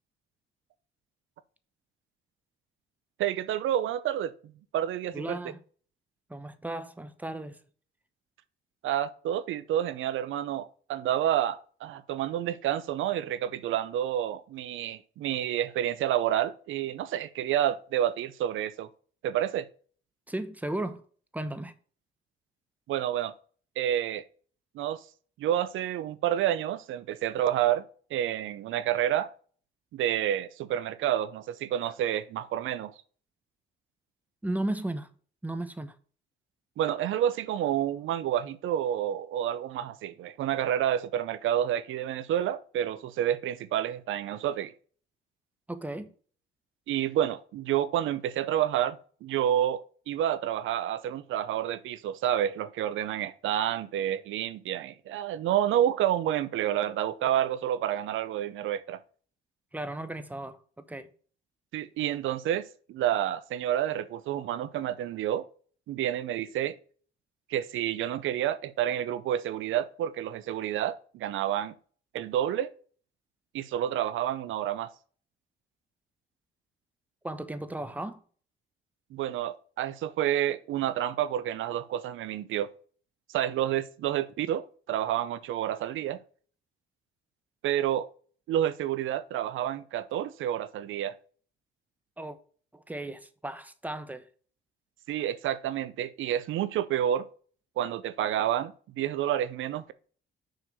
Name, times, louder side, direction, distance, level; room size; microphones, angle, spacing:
voice 1, 3.2-4.3 4.7-5.4 8.8-18.9 19.2-19.7 22.9-23.3 23.8-24.2 24.7-25.0 25.4-27.9 28.1-29.3 29.9-32.9 36.8-44.7 46.9-59.0 61.7-65.5 65.9-66.8 67.5-71.7 72.1-72.7 73.5-74.9 79.1-82.7 83.3-86.2 87.6-88.1 88.5-91.1 95.1-97.3 97.8-99.9, right 11 dB, 80° right, 0.7 m, -29 dB
voice 2, 5.1-5.6 6.3-7.6 20.3-21.0 21.3-21.7 34.4-35.1 35.4-36.0 45.7-46.1 59.7-61.1 77.2-78.2 92.2-92.4 92.7-94.3, right 1 dB, 10° right, 1.0 m, -35 dB
6.6 x 4.6 x 6.2 m
cardioid pair, 90°, 20 cm